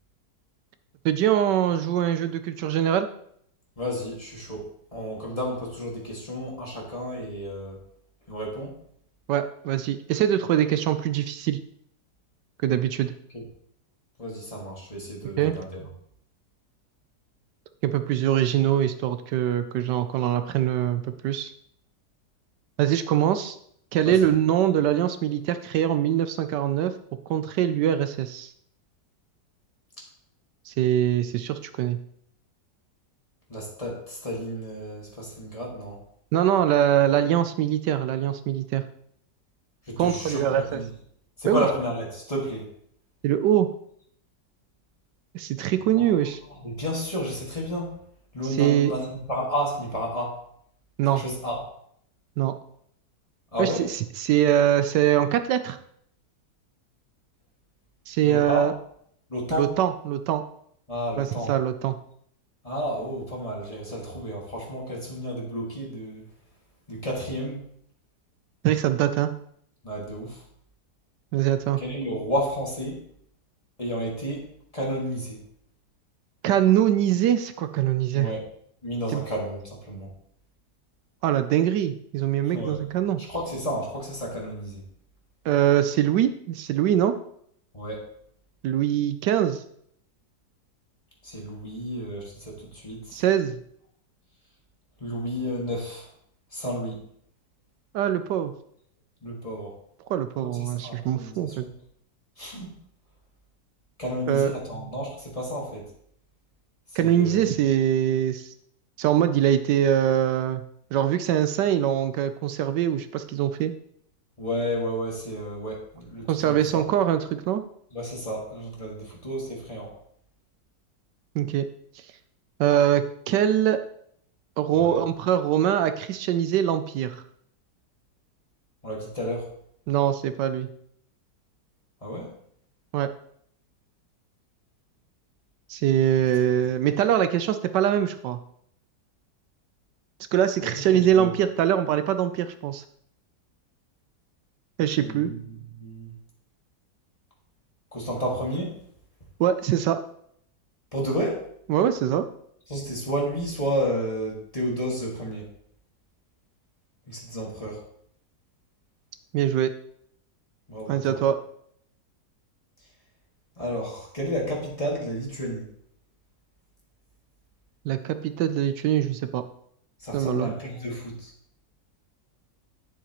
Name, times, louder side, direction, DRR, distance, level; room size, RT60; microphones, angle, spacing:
voice 1, 1.0-3.1 9.3-11.6 12.6-13.1 15.4-15.5 17.8-21.5 22.8-23.6 23.9-26.9 27.3-28.5 30.7-32.0 36.3-38.8 40.0-40.8 41.5-41.7 43.2-43.7 45.3-46.4 48.4-48.9 51.0-51.2 52.4-52.5 53.6-55.8 58.1-58.7 59.5-60.4 61.2-62.0 68.6-69.3 71.3-71.8 76.4-78.3 79.1-79.2 81.2-83.2 85.5-87.1 88.6-89.6 93.1-93.6 97.9-98.5 100.1-101.6 104.3-104.5 107.0-108.5 109.0-110.6 110.9-113.7 116.3-117.6 121.4-121.6 122.6-123.8 124.6-127.2 129.9-130.7 132.9-133.1 135.7-138.4 140.3-142.8 144.8-145.3 149.4-150.0 151.7-152.2 159.3-159.7 160.9-161.4 167.8-169.4 170.1-170.5, right 11 dB, 80° right, 10 dB, 1.2 m, -23 dB
voice 2, 3.8-4.6 4.9-7.8 8.3-8.7 13.3-13.4 14.2-15.8 24.0-24.2 33.5-36.0 39.9-40.9 41.4-42.7 45.9-46.1 46.6-47.9 48.3-50.3 51.1-51.6 53.5-53.8 58.2-58.7 59.3-59.7 60.9-61.5 62.6-66.2 66.9-67.6 69.8-70.4 71.8-73.0 73.8-74.4 74.7-75.4 78.1-78.4 78.8-80.1 82.5-82.8 83.3-84.8 87.7-88.0 91.2-92.5 92.8-93.0 95.0-96.1 96.5-97.0 99.2-99.7 100.7-101.7 102.4-102.7 104.0-105.8 106.9-107.4 114.4-116.8 117.9-119.9 124.7-125.0 128.8-129.4 132.0-132.3 140.6-140.7 141.1-141.3 145.0-146.1 147.9-148.7 150.9-151.4 152.7-155.5 157.1-157.8 160.7-161.2 163.6-165.6 170.0-171.3, equal, 20° left, -3 dB, 1.9 m, -31 dB
10.0 x 7.3 x 3.0 m, 0.67 s
omnidirectional pair, 1.9 m